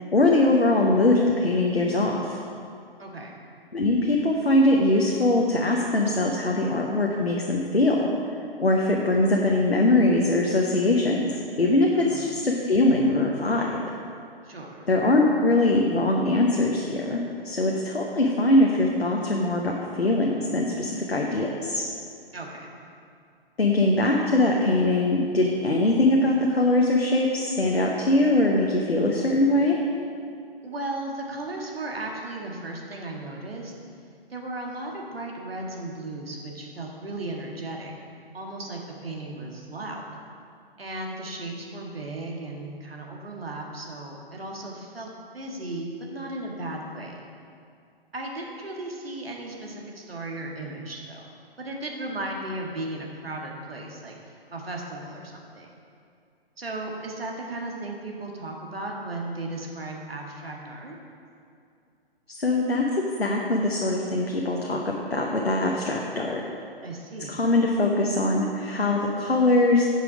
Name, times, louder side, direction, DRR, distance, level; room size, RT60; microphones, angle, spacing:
voice 1, 0.1-2.4 3.7-8.1 8.6-13.8 14.9-21.8 23.6-29.8 62.3-66.4 67.3-69.8, left 2 dB, 90° left, -1 dB, 1.0 m, -22 dB
voice 2, 3.0-3.3 11.9-12.2 14.4-14.8 22.3-22.7 30.6-33.7 34.3-37.9 38.3-40.1 40.8-45.1 45.3-47.1 48.1-51.3 51.6-54.1 54.5-55.7 56.6-61.0 66.8-67.4, right 2 dB, 75° right, 0 dB, 1.7 m, -35 dB
9.3 x 6.0 x 4.9 m, 2.4 s
figure-of-eight pair, 130°, 30 cm